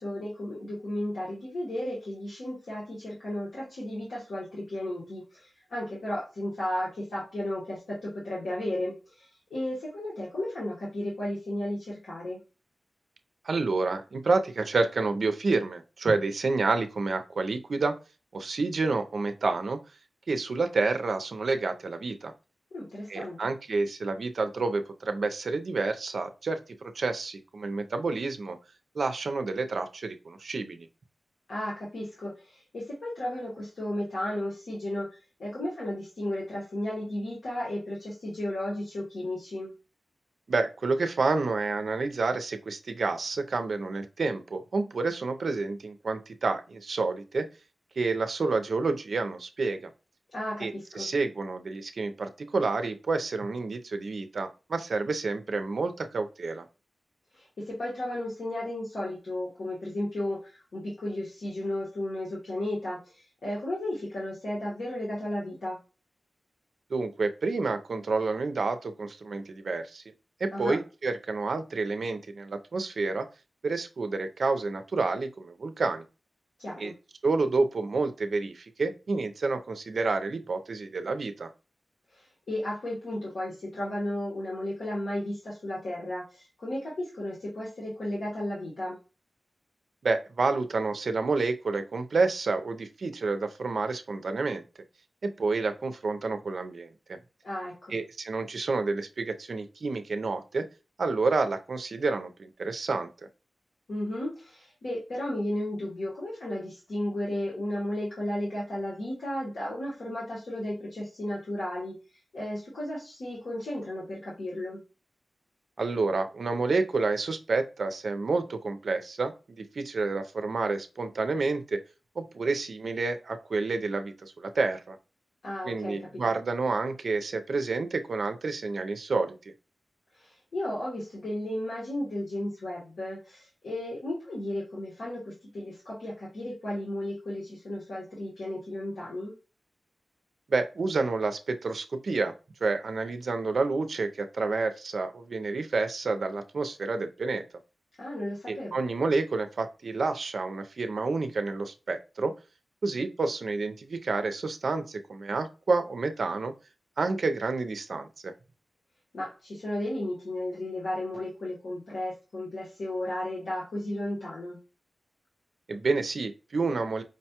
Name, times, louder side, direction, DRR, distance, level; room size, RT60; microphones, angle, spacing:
voice 1, 0.0-12.4 22.7-23.5 31.5-35.1 35.4-39.7 50.3-51.1 57.3-65.8 70.5-70.8 76.6-76.9 82.1-89.0 97.4-97.9 103.9-112.0 112.3-114.8 125.4-126.2 130.1-139.3 148.0-148.8 159.1-164.6, left 1 dB, 85° left, -7 dB, 1.1 m, -34 dB
voice 2, 13.4-18.0 18.3-19.8 20.3-22.3 23.1-28.6 29.0-30.9 40.5-47.5 48.0-49.9 50.6-56.7 66.9-70.0 70.4-73.3 73.6-76.0 76.8-76.9 77.2-81.5 90.0-94.6 95.2-97.2 97.9-100.7 101.0-103.1 115.8-121.8 122.2-125.0 125.6-129.4 140.5-142.3 142.6-147.4 148.5-152.3 152.8-156.5 157.0-158.3 165.7-167.0, right 3 dB, 65° right, 8 dB, 0.4 m, -29 dB
5.0 x 2.2 x 2.8 m, 0.32 s
wide cardioid pair, 130°, 0 cm